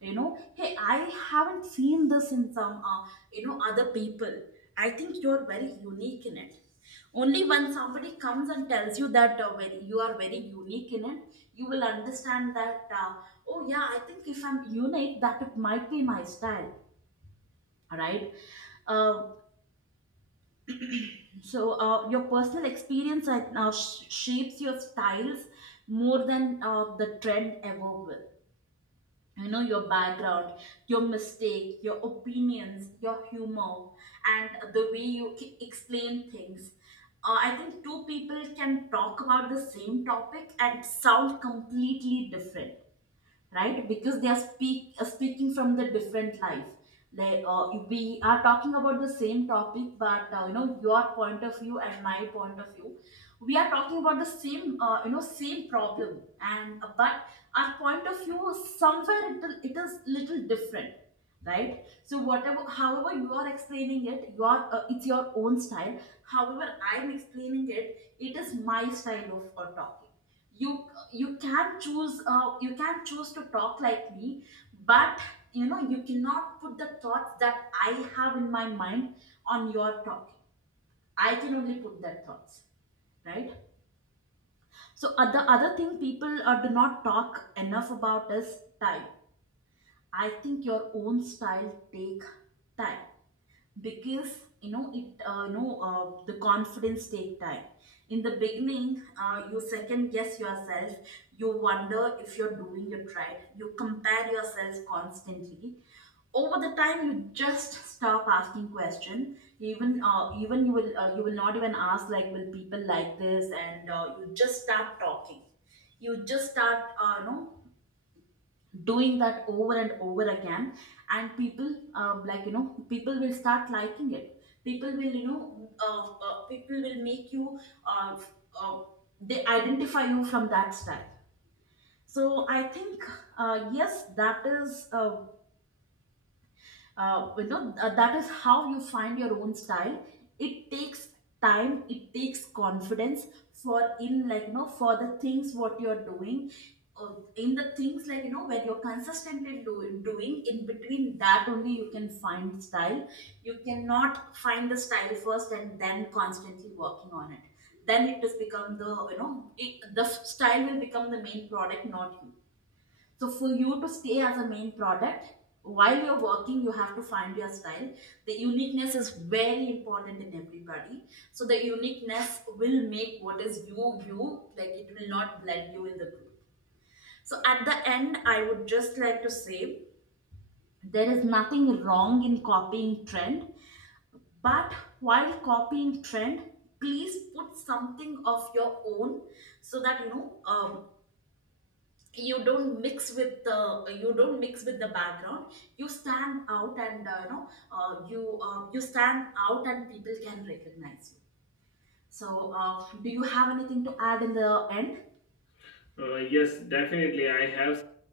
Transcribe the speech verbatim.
you know. Hey, I haven't seen this in some uh, you know other people. I think you're very unique in it. Only when somebody comes and tells you that uh, very, you are very unique in it, you will understand that, uh, oh yeah, I think if I'm unique, that it might be my style, right? uh, so uh, your personal experience uh, now sh- shapes your styles more than uh, the trend ever will. You know, your background, your mistake, your opinions, your humor, and the way you c- explain things. uh, I think two people can talk about the same topic and sound completely different, right? Because they are speak uh, speaking from the different life. Like uh, we are talking about the same topic, but uh, you know, your point of view and my point of view, we are talking about the same uh, you know same problem, and uh, but our point of view is somewhere it, will- it is little different, right? So whatever, however you are explaining it, your uh, it's your own style. However I'm explaining it, it is my style of uh, talking. You you can choose uh, you can choose to talk like me, but you know, you cannot put the thoughts that I have in my mind on your talking. I can only put that thoughts, right? So uh, the other thing people uh, do not talk enough about is time. I think your own style take time, because you know it uh, you know uh, the confidence take time. In the beginning, uh, you second guess yourself, you wonder if you're doing it right, you compare yourself constantly. Over the time, you just stop asking question. Even uh, even you will uh, you will not even ask like, will people like this, and uh, you just start talking. You just start uh, you know doing that over and over again, and people, uh, like you know people will start liking it. People will, you know uh, uh, people will make you uh, uh, they identify you from that style. So I think, uh, yes, that is uh, uh, you know uh, that is how you find your own style. It takes time, it takes confidence for, in like you know for the things what you're doing. uh, in the things, like you know when you're consistently do, doing, in between that only you can find style. You cannot find the style first and then constantly working on it. Then it has become the, you know it, the style will become the main product, not you. So for you to stay as a main product, while you're working, you have to find your style. The uniqueness is very important in everybody. So the uniqueness will make what is you you, like it will not blend you in the group. So at the end, I would just like to say, there is nothing wrong in copying trend, but while copying trend, please put something of your own, so that you know um, you don't mix with the you don't mix with the background. You stand out, and uh, you know uh, you uh, you stand out and people can recognize you. So uh, do you have anything to add in the end? Uh, yes, definitely. I have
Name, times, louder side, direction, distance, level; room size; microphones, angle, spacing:
voice 1, 0.0-4.4 4.8-6.5 6.8-11.2 11.6-16.7 17.9-19.4 20.7-28.3 29.4-42.8 43.5-46.7 47.1-60.9 61.4-61.8 62.1-67.9 68.2-70.0 70.5-79.1 79.4-80.3 81.2-82.4 83.2-83.6 84.7-89.1 90.1-92.4 92.8-93.1 93.8-115.4 116.0-117.5 118.7-124.3 124.6-128.3 128.5-128.9 129.2-131.1 132.1-135.3 136.6-140.1 140.4-141.1 141.4-143.3 143.6-146.7 147.0-157.4 157.8-162.3 163.2-165.3 165.6-176.3 177.0-179.8 180.8-183.9 184.4-186.5 186.8-190.8 192.1-201.0 202.2-205.0, right 3 dB, 75° right, 2.3 m, -30 dB
voice 2, 205.6-207.8, left 3 dB, 55° left, 1.4 m, -28 dB
19.0 x 11.0 x 6.6 m
head